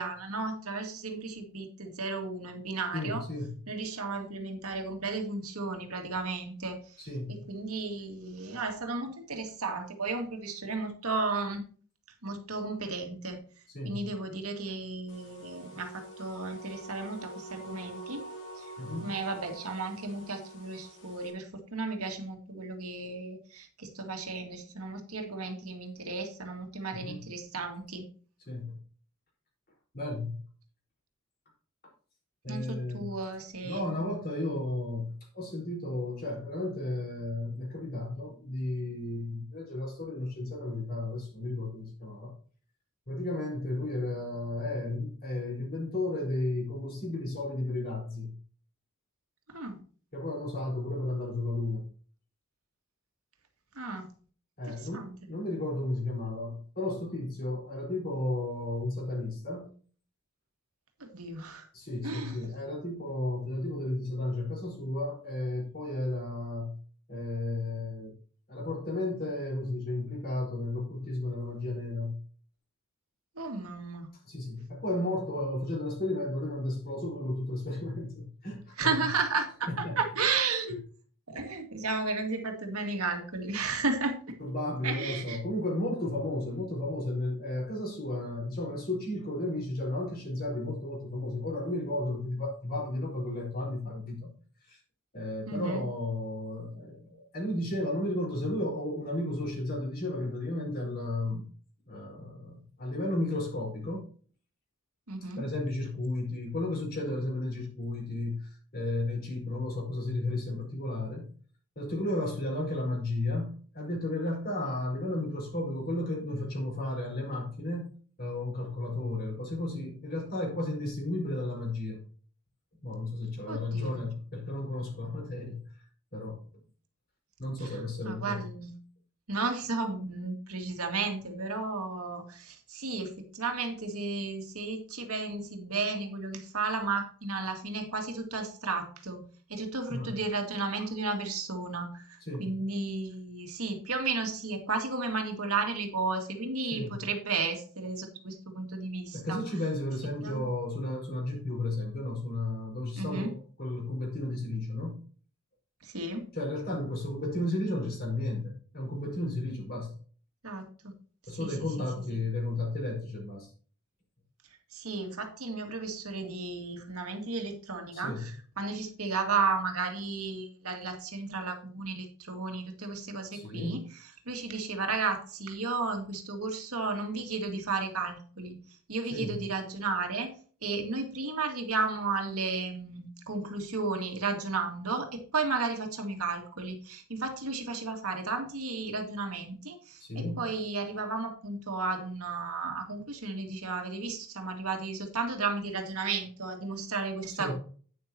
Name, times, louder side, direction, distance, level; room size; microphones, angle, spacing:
voice 1, 0.0-3.2 3.7-11.6 12.2-13.4 13.8-18.3 18.5-18.7 19.0-28.1 32.5-34.2 49.5-49.8 53.8-54.1 54.7-55.1 61.0-61.7 62.0-62.4 73.4-74.1 78.8-80.8 81.3-84.4 84.8-85.4 95.5-95.8 105.1-105.4 123.5-124.0 128.0-128.7 129.3-139.2 139.5-149.4 150.2-150.5 153.0-153.3 155.8-156.3 160.4-160.9 161.4-161.9 162.1-162.2 164.7-173.8 174.3-180.3 180.6-197.5, right 3 dB, 80° right, 2.1 m, -34 dB
voice 2, 2.9-3.6 7.1-7.4 13.7-14.0 18.8-19.1 26.9-27.2 28.5-28.8 29.9-30.4 32.4-33.1 33.6-42.3 43.1-48.3 50.1-51.9 54.6-59.7 61.7-66.7 67.1-68.1 68.5-72.2 74.3-79.1 79.7-80.0 84.4-94.3 94.7-94.8 95.1-101.5 101.9-104.1 105.4-111.3 111.7-117.9 118.2-122.0 122.8-125.6 126.1-126.4 127.4-128.5 139.9-140.1 142.3-142.5 146.7-147.0 149.1-155.0 156.3-159.9 161.3-163.5 167.9-168.3 173.3-173.8 179.1-179.3 190.0-190.4 197.4-197.5, left 2 dB, 45° left, 4.7 m, -33 dB
sound 1, 15.1-21.3, right 2 dB, 60° left, 5.5 m, -46 dB
10.5 x 9.4 x 2.9 m
head